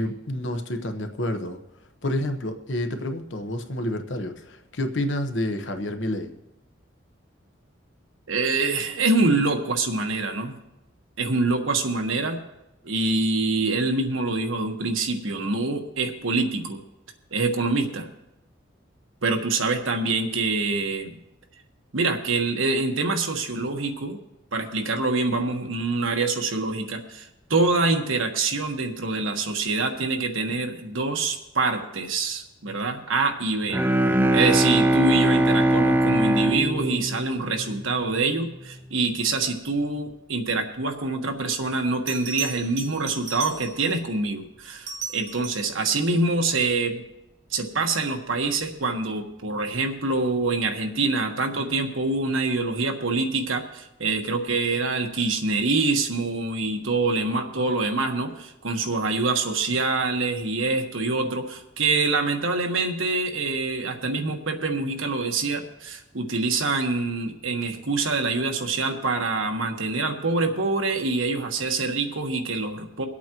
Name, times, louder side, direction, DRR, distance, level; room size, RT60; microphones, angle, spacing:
voice 1, 0.0-1.6 2.0-6.3, left 1 dB, 65° left, 6 dB, 1.1 m, -29 dB
voice 2, 8.3-10.5 11.2-12.4 12.8-16.8 17.3-18.1 19.2-21.2 21.9-24.2 24.5-33.8 34.3-44.9 45.1-47.0 47.5-73.0, right 3 dB, 85° right, 4 dB, 1.4 m, -25 dB
Bowed string instrument, 33.7-38.0, right 1 dB, 10° right, 0.4 m, -21 dB
Bell, 42.1-44.0 44.7-45.8 48.5-48.7, right 5 dB, 30° right, 1.1 m, -36 dB
24.5 x 8.4 x 3.0 m, 0.90 s
head